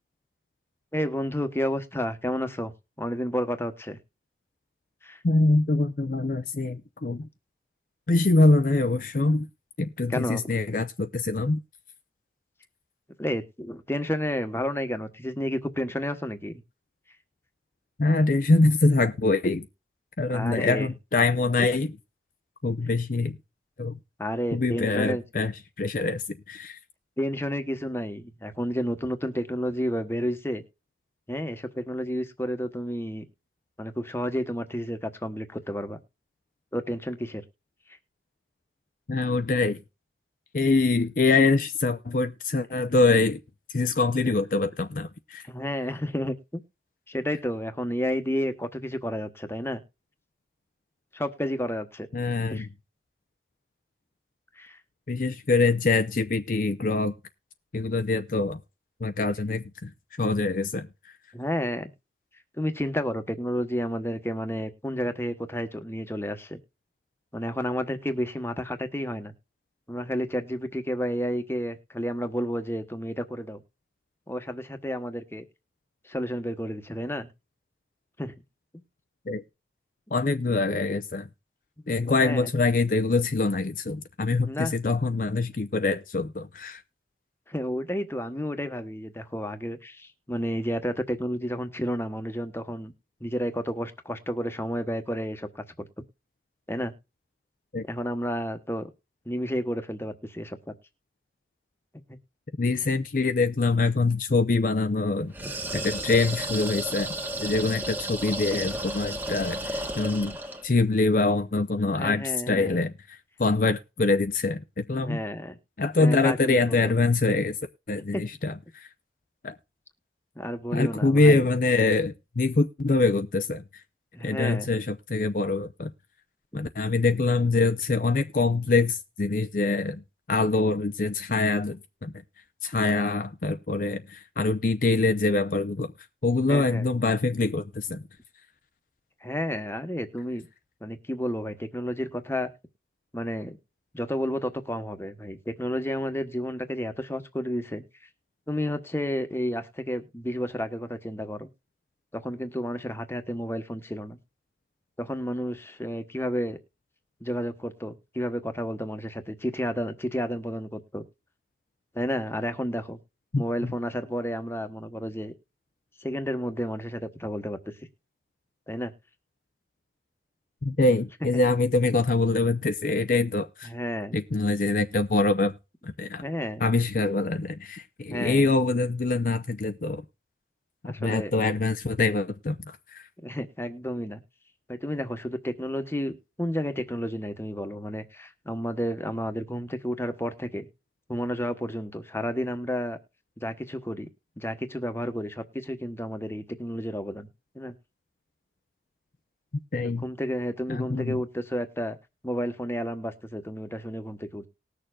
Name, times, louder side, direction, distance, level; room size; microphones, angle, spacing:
voice 1, 0.9-2.7 3.0-4.0 5.0-5.2 10.1-10.4 13.2-16.6 20.3-20.9 21.6-21.7 24.2-25.2 27.2-30.6 31.3-33.2 33.8-36.0 36.7-37.4 37.9-38.0 45.4-46.6 47.1-49.8 51.1-52.1 52.5-52.7 54.6-54.8 61.3-61.9 62.6-66.6 67.3-69.3 69.9-73.6 74.3-75.4 76.0-77.3 78.2-78.3 78.7-78.8 81.8-82.5 84.4-84.8 87.5-92.9 93.2-96.0 96.7-96.9 97.9-98.9 99.2-100.6 102.1-102.2 111.9-112.8 115.0-115.6 116.0-116.9 118.1-118.2 120.3-121.5 124.1-124.7 126.5-126.7 136.5-136.9 137.9-138.0 139.2-140.5 140.8-142.5 143.1-143.6 143.9-148.1 148.5-151.5 152.1-154.2 155.0-156.6 157.2-161.0 161.9-163.0 163.4-165.3 166.0-167.7 168.7-168.9 171.3-171.4 173.6-174.2 176.2-176.7 178.1-178.5 180.9-181.3 183.2-184.2 184.7-190.7 191.1-193.0 193.4-194.1 194.4-197.3 197.5-197.7 199.8-202.0 202.2-204.5, equal, 15° left, 1.1 m, -31 dB
voice 2, 5.2-7.3 8.1-9.5 9.8-11.6 18.0-19.7 20.2-21.9 22.6-23.4 23.8-24.0 24.5-25.5 25.8-26.8 39.1-39.8 40.5-43.4 43.7-45.4 52.1-52.7 55.1-57.1 57.7-58.6 59.0-59.9 60.2-60.9 79.3-79.4 80.1-81.3 81.9-86.8 97.7-97.8 102.6-105.3 105.7-107.1 107.4-110.4 110.6-115.2 115.8-117.6 117.9-118.9 119.4-119.6 120.7-123.6 124.2-125.9 126.5-130.0 130.3-132.1 132.6-135.9 136.2-138.0 163.3-163.4 170.6-173.7 174.1-175.5 175.8-176.2 176.6-180.0 180.8-183.1 199.7-200.0 200.7-201.2, left 3 dB, 45° left, 0.6 m, -24 dB
sound 1, 105.3-110.7, right 1 dB, 10° right, 1.4 m, -33 dB
20.0 x 6.7 x 2.4 m
head